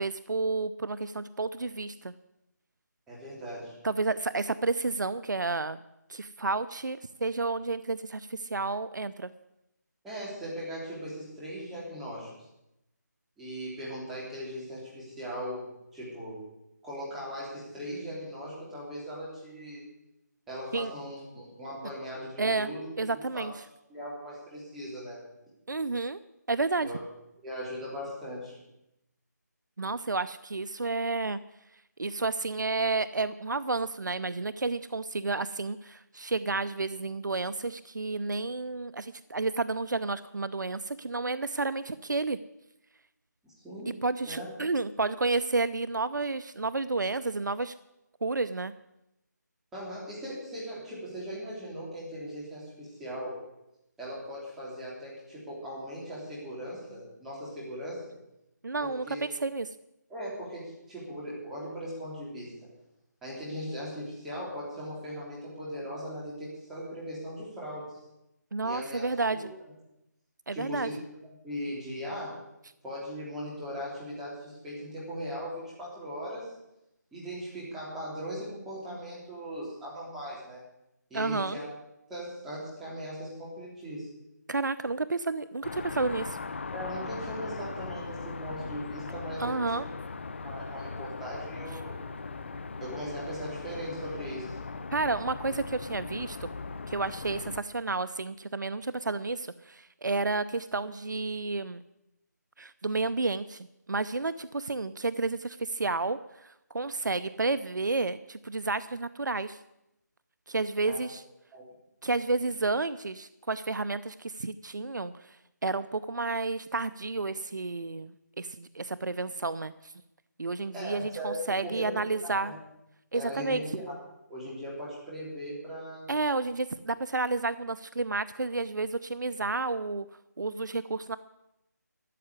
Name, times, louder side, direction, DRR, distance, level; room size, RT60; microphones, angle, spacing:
voice 1, 0.0-2.1 3.8-5.8 6.1-9.3 20.7-20.9 22.4-22.7 23.0-23.5 25.7-26.2 26.5-26.9 29.8-31.4 32.0-42.4 44.0-47.7 48.2-48.7 58.6-59.7 68.5-69.5 70.5-70.9 81.1-81.6 84.5-86.4 89.4-89.8 94.9-96.5 96.9-101.8 102.6-109.6 110.5-111.2 112.0-115.4 115.6-119.9 120.4-122.5 123.1-123.6 126.1-130.1 130.4-131.2, right 3 dB, 85° right, 13 dB, 0.7 m, -31 dB
voice 2, 3.1-3.8 10.0-12.3 13.4-16.4 16.8-19.9 20.5-23.5 23.9-25.2 26.8-27.0 27.4-28.6 43.4-43.9 44.2-44.5 49.7-53.4 54.0-58.0 58.8-59.3 60.1-62.5 63.2-67.9 68.6-69.0 70.5-71.0 71.4-72.4 72.8-76.5 77.1-80.6 81.1-81.7 82.1-84.1 86.7-89.7 90.4-92.0 92.8-94.6 110.8-111.2 111.5-111.6 120.7-121.4 121.6-122.0 122.4-122.6 123.1-123.9 124.3-126.1, equal, 5° right, -8 dB, 3.3 m, -39 dB
sound 1, 85.6-97.6, left 4 dB, 40° left, 0.8 m, -39 dB
13.5 x 6.7 x 9.8 m, 0.86 s
figure-of-eight pair, 170°, 10 cm